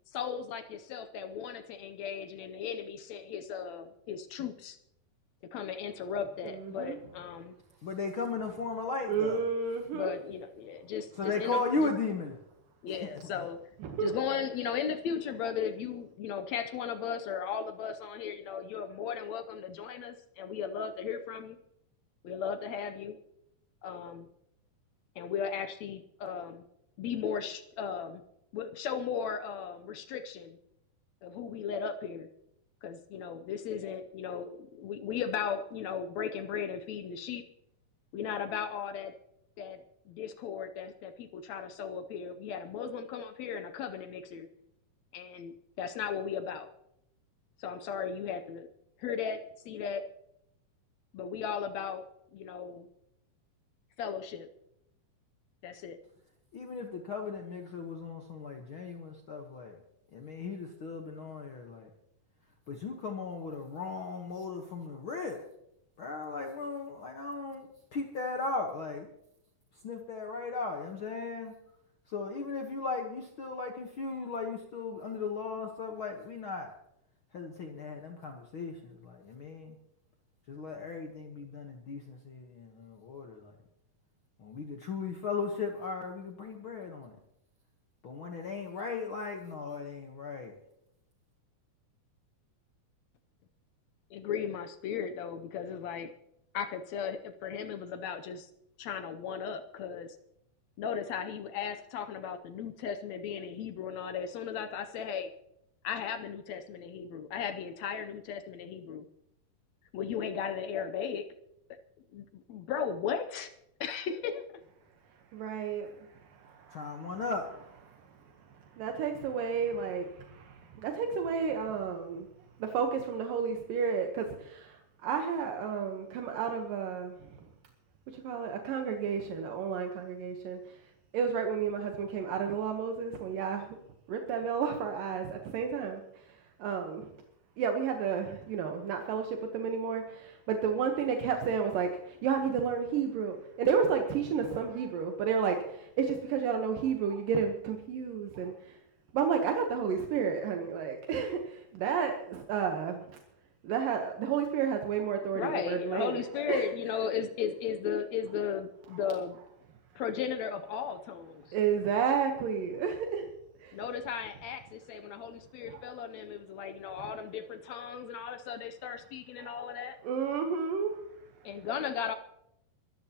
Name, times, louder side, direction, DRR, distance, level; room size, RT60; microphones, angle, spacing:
voice 1, 0.1-4.8 5.5-7.5 9.9-11.6 12.8-13.6 14.0-21.6 22.2-23.2 23.8-24.3 25.2-26.6 27.0-28.2 28.5-30.6 31.2-32.3 32.8-37.4 38.1-39.2 39.6-39.8 40.1-44.5 45.1-46.7 47.6-48.7 49.0-50.1 51.1-52.1 52.3-52.9 54.0-54.5 55.6-56.0 94.1-96.1 96.5-98.5 98.8-100.2 100.8-105.3 105.8-109.1 109.9-111.3 112.1-113.5 113.8-114.5 155.3-159.4 159.9-161.6 163.7-170.0 171.4-172.1, left 7 dB, 75° left, 9 dB, 1.6 m, -36 dB
voice 2, 6.4-7.0 9.1-10.1 13.8-14.1 115.3-117.1 117.9-122.3 122.6-127.5 128.1-133.8 134.1-137.1 137.6-148.8 149.1-153.2 153.6-156.7 161.5-163.3 163.6-163.8 165.7-165.8 167.0-167.1 169.4-169.6 170.0-171.0 171.4-171.5, right 6 dB, 80° right, 4 dB, 2.8 m, -32 dB
voice 3, 7.8-9.4 11.1-12.4 12.8-13.5 56.5-59.8 60.1-61.9 62.7-65.4 66.0-69.1 69.7-71.5 72.1-76.7 77.3-79.8 80.5-83.6 84.4-87.2 88.0-90.5 116.7-117.5, left 4 dB, 60° left, 3 dB, 1.4 m, -37 dB
24.0 x 13.5 x 2.9 m, 0.78 s
omnidirectional pair, 3.9 m